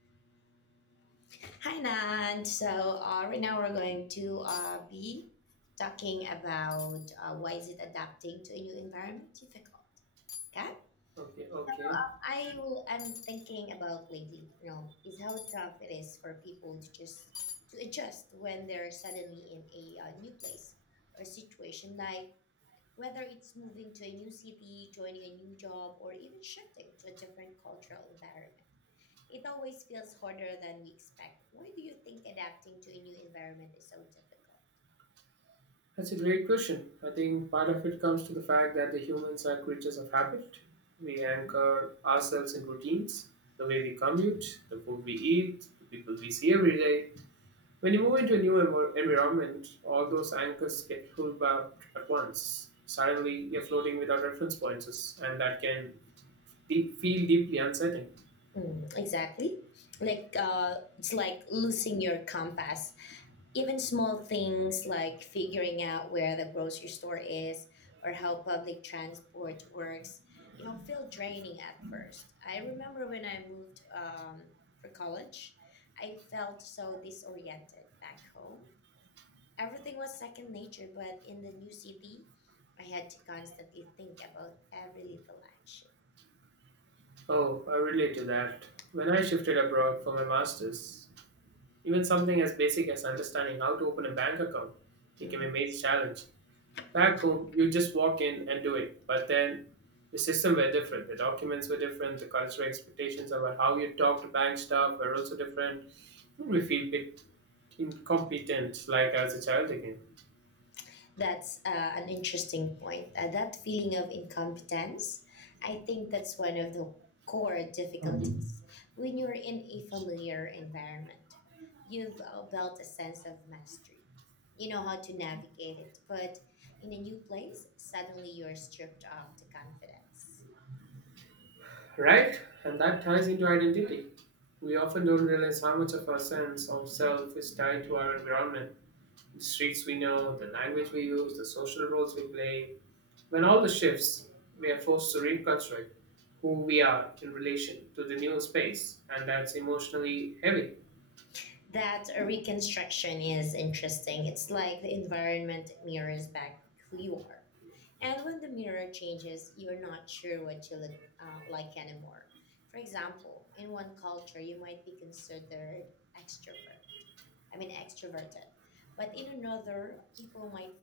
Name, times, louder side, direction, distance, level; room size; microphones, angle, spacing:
voice 1, 1.4-5.2 5.8-9.2 10.5-10.7 11.8-16.3 16.6-17.1 17.7-20.6 21.2-22.2 23.0-26.6 27.4-28.5 29.3-30.9 31.2-31.3 31.5-33.7 33.9-34.0 41.2-41.5 58.5-59.5 60.0-63.2 63.5-67.6 68.0-70.0 70.6-74.5 75.0-75.5 76.0-77.6 78.0-78.6 79.6-82.2 82.8-83.5 83.7-85.4 85.7-85.8 95.2-95.5 96.8-96.9 110.9-116.9 117.3-118.2 118.7-121.1 121.9-122.7 123.0-123.6 124.6-126.3 126.8-127.5 127.9-129.2 129.5-129.7 151.3-156.5 156.9-157.4 158.0-160.9 161.2-162.2 162.7-164.8 165.0-165.8 166.3-166.5 167.5-168.4 169.0-170.8, left 3 dB, 60° left, 0.8 m, -38 dB
sound 1, 4.1-4.2 4.5-4.8 5.0-5.6 6.0-6.1 6.7-7.1 7.8-7.9 9.4-9.5 10.3-10.6 12.4-12.6 13.0-13.5 15.3-15.6 17.3-17.6 19.0-19.3 19.8-19.9 20.4-20.8 21.1-21.2, left 8 dB, 20° left, 0.7 m, -44 dB
voice 2, 11.2-12.0 36.0-40.4 41.0-43.2 43.6-45.5 45.9-47.1 47.8-51.7 51.9-55.9 56.7-58.1 70.5-70.8 71.8-72.1 87.3-91.0 91.8-94.7 95.2-96.1 96.9-99.6 100.1-105.8 106.4-107.1 107.8-110.0 118.0-118.4 121.6-121.7 130.7-131.0 131.6-134.1 134.6-138.7 139.3-142.7 143.3-144.3 144.6-145.9 146.4-150.7 161.4-161.5 166.5-167.0, right 3 dB, 60° right, 0.6 m, -30 dB
6.7 x 3.7 x 5.4 m
head